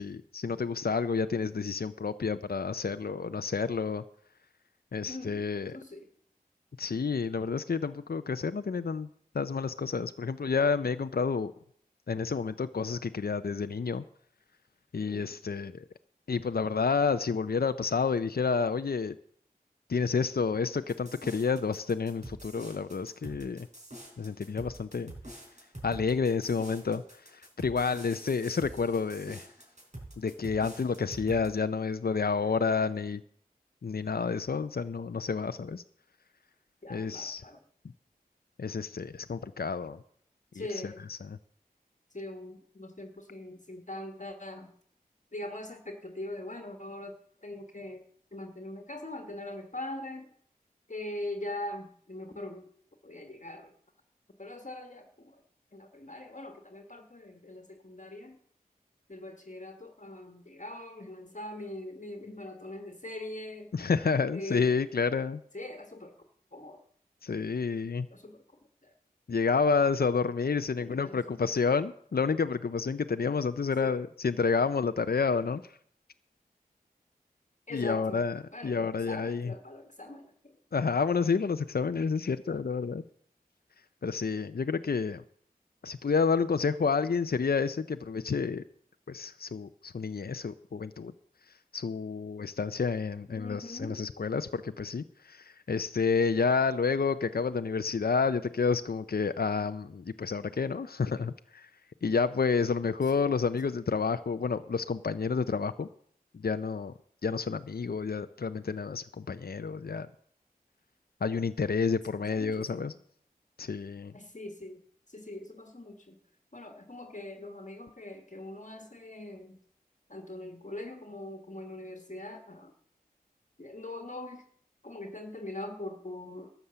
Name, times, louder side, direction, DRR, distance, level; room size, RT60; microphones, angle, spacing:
voice 1, 0.0-4.0 4.9-5.7 6.8-9.1 9.3-11.5 12.1-14.0 14.9-15.8 16.3-19.1 19.9-23.7 24.2-25.1 25.8-27.0 27.3-29.5 30.2-33.2 33.8-35.8 36.9-37.4 38.6-40.0 40.6-41.4 63.7-65.4 67.2-68.1 69.3-75.6 77.7-79.5 80.7-83.0 84.0-85.2 85.8-88.6 89.1-91.1 91.7-101.7 102.0-105.9 106.3-106.9 107.2-110.1 111.2-112.9 113.6-114.1, left 5 dB, 75° left, 11 dB, 0.5 m, -29 dB
voice 2, 5.1-6.1 15.0-15.3 36.8-37.6 40.5-41.0 42.1-44.7 45.3-47.1 47.4-48.0 48.3-50.3 50.9-52.7 53.0-53.7 54.4-55.4 55.7-58.4 59.1-63.7 64.3-64.9 65.5-66.1 66.5-66.8 68.1-68.4 68.8-68.9 70.8-71.5 73.8-74.0 77.7-78.2 78.5-80.6 93.3-94.0 103.1-103.3 112.2-113.0 114.1-114.8 115.1-116.2 116.5-119.6 120.1-122.7 123.6-124.4 124.8-126.5, left 1 dB, 50° left, 5 dB, 1.4 m, -42 dB
sound 1, 20.9-31.5, right 1 dB, 50° right, 4.6 m, -46 dB
13.0 x 8.0 x 6.9 m, 0.63 s
wide cardioid pair, 45°, 16 cm